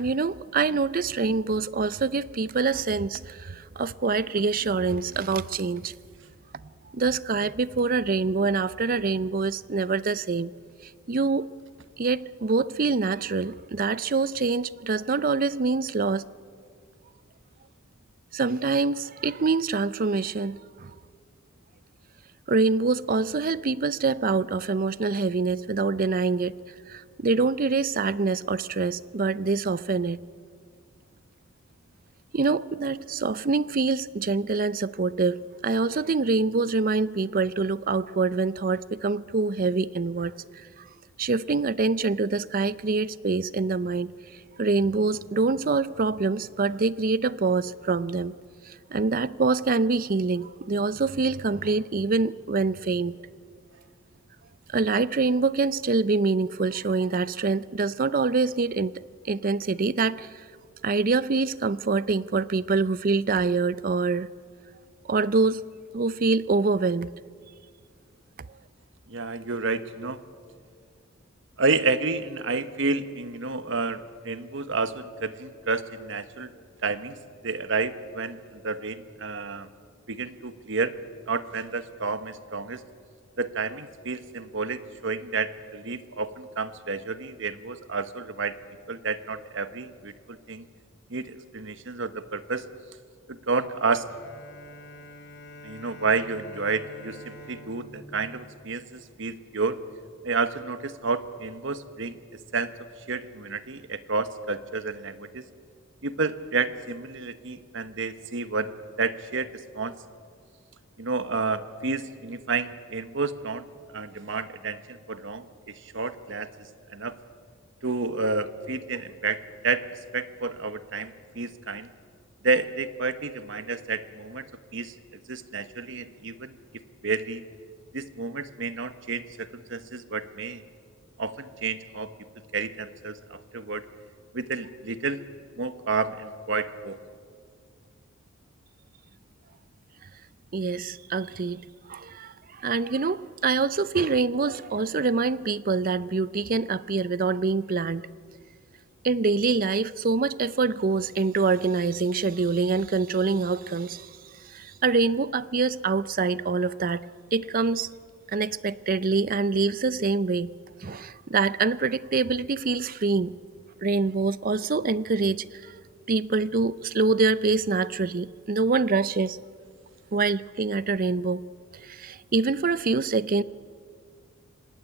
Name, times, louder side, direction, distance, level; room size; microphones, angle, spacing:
voice 1, 0.0-5.9 6.9-10.5 11.1-11.5 12.0-16.2 18.3-20.9 22.5-26.5 26.9-30.2 32.3-40.7 41.2-44.1 44.6-48.4 48.7-53.2 54.7-58.9 59.3-60.4 60.8-64.3 65.1-65.6 65.9-67.1 140.5-141.6 141.9-148.0 149.0-154.1 154.4-157.9 158.3-163.3 163.8-165.7 166.1-169.4 170.1-171.4 171.7-173.4, right 4 dB, 45° right, 0.5 m, -25 dB
voice 2, 69.1-70.2 71.6-74.0 74.2-76.5 76.8-77.2 77.4-79.7 80.1-80.9 81.3-82.8 83.4-88.6 88.9-90.6 91.1-92.6 93.3-94.1 95.6-99.8 100.2-102.2 102.5-102.7 103.1-105.4 106.0-108.7 109.0-109.5 109.7-109.9 111.0-113.7 113.9-116.5 116.9-117.2 117.8-119.8 120.1-121.9 122.4-124.4 124.7-124.9 125.3-126.6 127.0-127.4 127.9-130.6 131.2-132.1 132.5-133.9 134.3-135.2 135.6-137.0, right 4 dB, 65° right, 1.2 m, -30 dB
Bowed string instrument, 94.1-99.6, left 1 dB, 55° left, 2.2 m, -47 dB
25.5 x 19.0 x 9.9 m
head